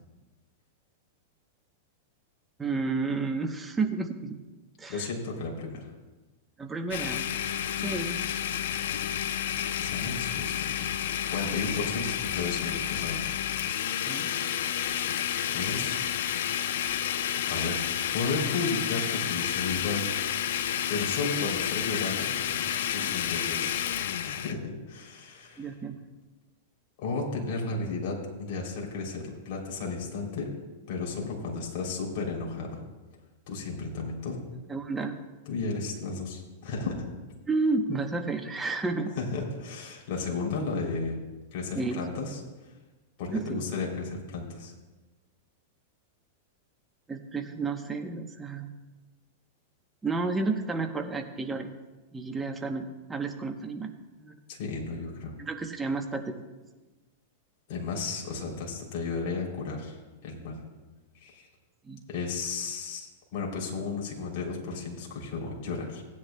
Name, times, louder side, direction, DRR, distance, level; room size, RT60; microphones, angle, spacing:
voice 1, 2.6-4.4 4.8-5.1 6.6-7.3 7.8-8.2 14.1-14.3 25.6-26.0 34.7-35.2 37.5-39.1 41.8-42.0 43.3-43.6 47.1-48.7 50.0-51.7 52.1-53.9 54.2-54.4 55.4-56.3 61.8-62.0, right 3 dB, 15° right, 5 dB, 0.9 m, -31 dB
voice 2, 4.9-5.9 7.8-8.0 9.8-11.0 11.3-13.3 15.5-16.0 17.4-20.3 20.9-23.8 24.2-25.7 27.0-30.5 30.9-32.8 33.5-34.4 35.4-37.1 39.2-41.2 41.5-42.4 43.2-44.7 54.5-55.3 57.7-60.0 60.2-60.6 61.1-61.5 62.1-66.0, left 4 dB, 55° left, -2 dB, 3.3 m, -34 dB
Domestic sounds home sounds, 6.9-24.5, left 10 dB, 75° left, 0.6 m, -30 dB
17.5 x 9.6 x 2.3 m, 1.2 s
hypercardioid pair, 125°, 0 cm